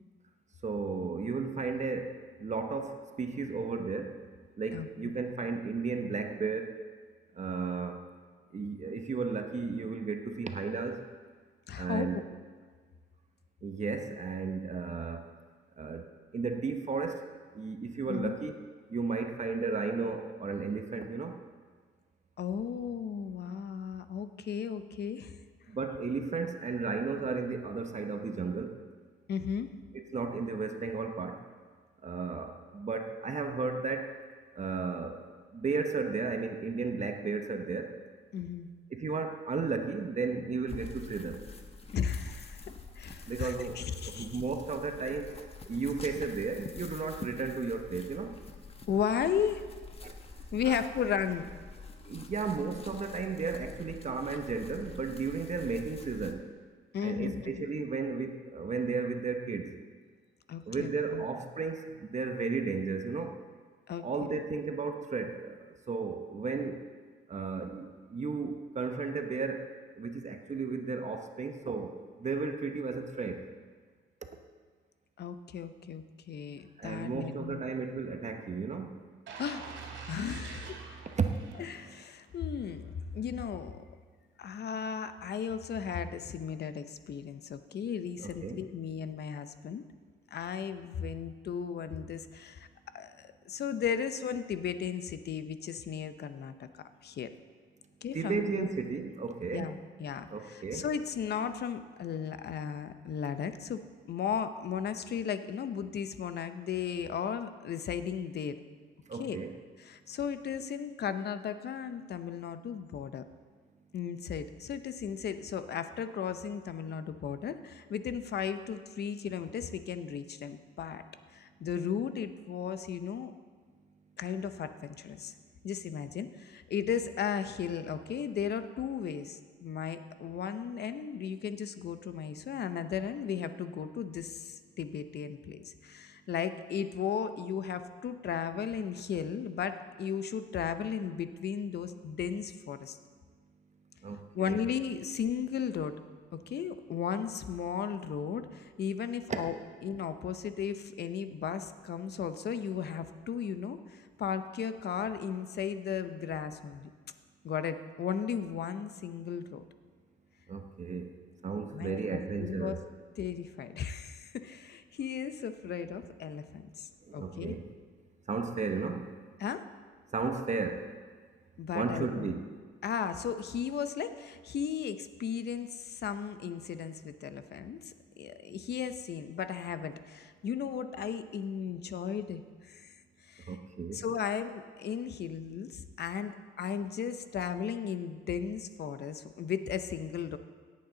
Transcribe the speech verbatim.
So you will find a lot of species over there. Like you Okay. can find Indian black bear. Uh, y- if you are lucky, you will get to see hyenas. And Oh, yes, and uh, uh, in the deep forest, y- if you are mhm. lucky, you might find a rhino or an elephant. You know, Oh, wow. Okay, okay. but elephants and rhinos are in the other side of the jungle. Mm-hmm. It's not in the West Bengal part. Uh, but I have heard that uh, bears are there. I mean, Indian black bears are there. Mm-hmm. If you are unlucky, then you will get to see them because most of the time you face a bear, you do not return to your place. You know, Why? We have to run. yeah, most of the time they are actually calm and gentle, but during their mating season, and Mm-hmm. especially when with when they are with their kids, Okay, with their okay. offsprings, they are very dangerous. You know, all Okay. they think about threat. So when uh, you confront a bear which is actually with their offspring, so they will treat you as a threat, Okay, okay, okay. and That most of the time it will attack you. You know. Hmm. You know, uh, I also had a similar experience. Okay, recently, Okay. me and my husband, I went to one this. Uh, so there is one Tibetan city which is near Karnataka here. Okay, Tibetan from city. yeah, Okay. yeah. So Okay. it's not from L- uh, Ladakh. So more monastery, like you know, Buddhist monarch, they all residing there. Okay. Okay. So it is in Karnataka and Tamil Nadu border inside. So it is inside. So after crossing Tamil Nadu border, within five to three kilometers, we can reach them. But the route it was, you know, kind of adventurous. Just imagine, it is a hill. Okay, there are two ways. My one end you can just go to Mysore, another end we have to go to this Tibetan place. Like it was, you have to travel in hill, but you should travel in between those dense forests. Only Okay. single road. Okay, one small road. Even if op- in opposite, if any bus comes also, you have to, you know, park your car inside the grass only. Got it? Only one single road. Okay. Sounds My very husband was adventurous. terrified. He is afraid of elephants. Okay. Okay. Sounds fair, you know? Huh? Sounds fair. But One should be. ah, so he was like, he experienced some incidents with elephants. Yeah, he has seen, but I haven't. You know what? I enjoyed it. So Okay. I'm in hills and I'm just traveling in dense forest with a single road.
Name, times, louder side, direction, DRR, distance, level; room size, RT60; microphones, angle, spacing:
voice 1, 0.6-2.1 2.4-4.2 4.6-6.8 7.3-8.0 8.5-11.0 11.8-12.3 13.6-15.2 15.8-16.0 16.3-17.2 17.5-18.5 18.9-21.4 25.7-28.8 29.9-31.4 32.0-34.1 34.6-35.2 35.5-37.9 38.9-41.4 43.3-48.4 50.0-50.1 50.6-50.8 52.1-56.5 57.0-59.7 60.7-63.3 64.0-65.6 65.9-66.8 67.3-69.7 70.0-71.9 72.2-73.4 76.8-79.1 81.1-81.7 88.2-88.6 98.1-99.7 100.3-100.8 109.1-109.5 144.0-144.6 149.3-149.4 160.5-161.1 161.4-162.8 167.1-167.6 168.3-169.1 170.1-170.8 171.7-172.4 183.5-184.0, right 4 dB, 35° right, 5 dB, 0.9 m, -34 dB
voice 2, 11.7-12.1 18.1-18.4 22.4-25.4 29.3-29.7 38.3-38.7 41.9-42.7 43.0-44.3 48.9-49.6 50.5-51.5 56.9-57.6 60.5-61.3 63.9-64.4 75.2-77.6 79.4-79.6 80.1-80.8 81.6-83.8 84.4-89.8 90.3-92.7 92.9-96.7 97.0-97.3 98.0-98.7 99.5-103.8 104.1-108.5 109.2-109.4 109.8-113.2 113.9-121.0 121.3-123.3 124.2-125.3 125.6-143.0 144.3-145.9 146.3-149.6 149.8-156.9 157.4-159.6 161.7-162.8 163.2-167.6 169.4-169.6 171.6-172.4 172.8-177.9 178.2-182.9 183.3-183.5 183.9-190.4, left 7 dB, 55° left, 11 dB, 0.8 m, -35 dB
sound 1, 40.7-56.3, left 4 dB, 30° left, 1.1 m, -47 dB
sound 2, 79.3-82.2 82.6-82.8, right 5 dB, 70° right, 2.4 m, -45 dB
17.0 x 8.5 x 3.9 m, 1.5 s
cardioid pair, 90°, 20 cm